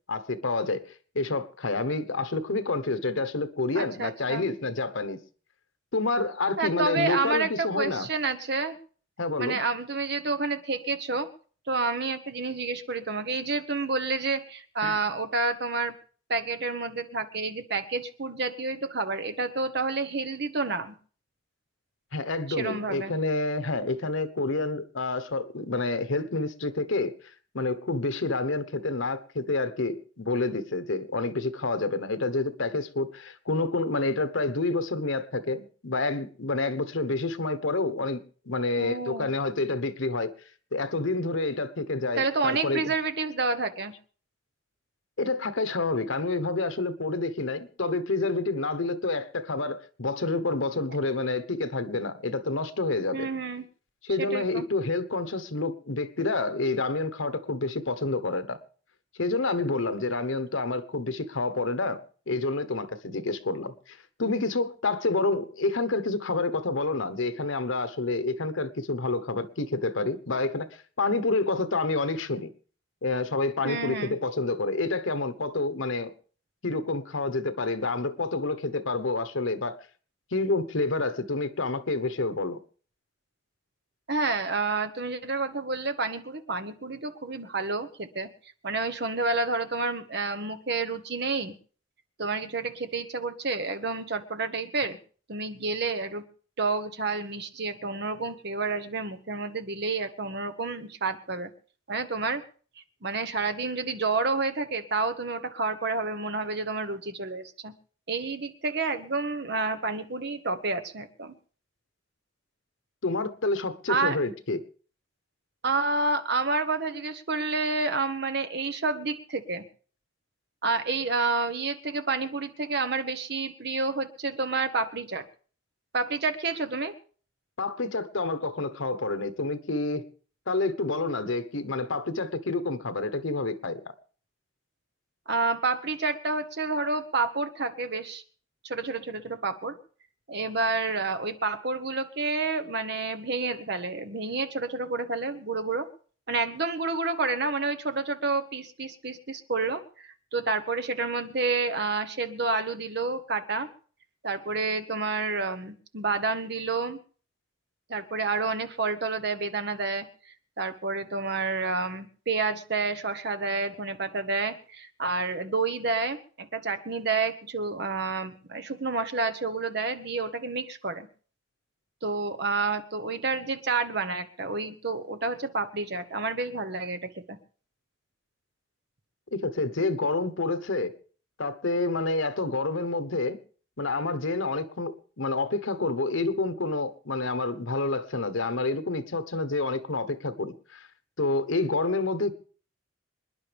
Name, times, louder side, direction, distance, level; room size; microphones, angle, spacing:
voice 1, 0.1-5.2 5.9-8.1 9.2-9.6 14.8-15.0 22.1-27.1 27.5-40.3 40.7-42.9 45.2-53.3 54.0-58.6 59.2-70.7 71.0-72.5 73.0-76.1 76.6-79.8 80.3-82.6 113.0-114.6 127.6-130.1 130.5-133.9 179.3-180.9 181.4-183.4 183.8-190.9 191.2-192.3, left 3 dB, 90° left, 1.1 m, -28 dB
voice 2, 3.7-4.5 6.6-8.8 9.4-11.3 11.7-15.9 16.3-20.9 22.6-23.1 38.8-39.3 42.2-43.9 53.1-53.6 54.2-54.7 73.6-74.1 84.1-88.3 88.6-91.5 92.2-95.0 95.3-96.2 96.6-101.5 101.9-102.4 103.0-107.7 108.1-111.3 113.9-114.2 115.6-119.6 120.6-125.2 125.9-126.9 135.3-138.2 138.6-139.8 140.3-145.9 146.3-153.7 154.2-157.0 157.9-160.1 160.6-171.1 172.0-177.0 177.3-177.4, right 3 dB, 55° right, 1.2 m, -29 dB
26.5 x 10.5 x 3.5 m
head